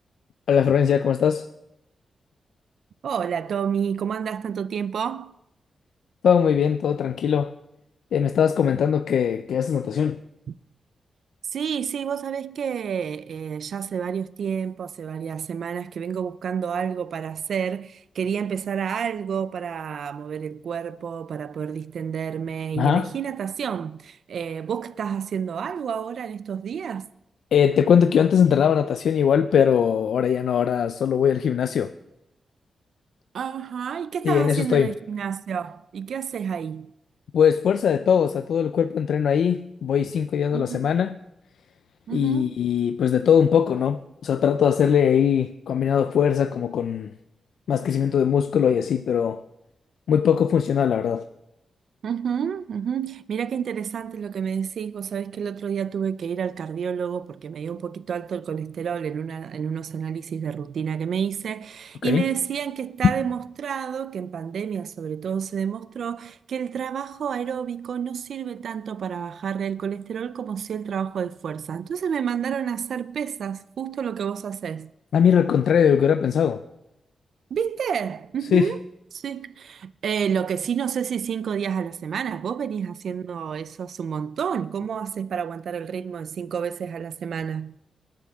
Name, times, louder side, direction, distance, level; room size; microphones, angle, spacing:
voice 1, 0.5-1.5 6.2-7.5 8.1-10.2 22.8-23.1 27.5-31.9 34.2-34.9 37.3-41.1 42.1-47.1 47.7-49.4 50.1-51.2 62.0-62.2 75.1-76.6 78.5-78.7, left 8 dB, 90° left, 0.4 m, -20 dB
voice 2, 3.0-5.3 10.5-10.6 11.5-27.1 33.3-36.9 40.5-40.9 42.1-42.6 52.0-74.9 77.5-78.8 79.1-87.7, right 7 dB, 75° right, 0.4 m, -29 dB
25.0 x 11.5 x 3.6 m
wide cardioid pair, 125°, 0 cm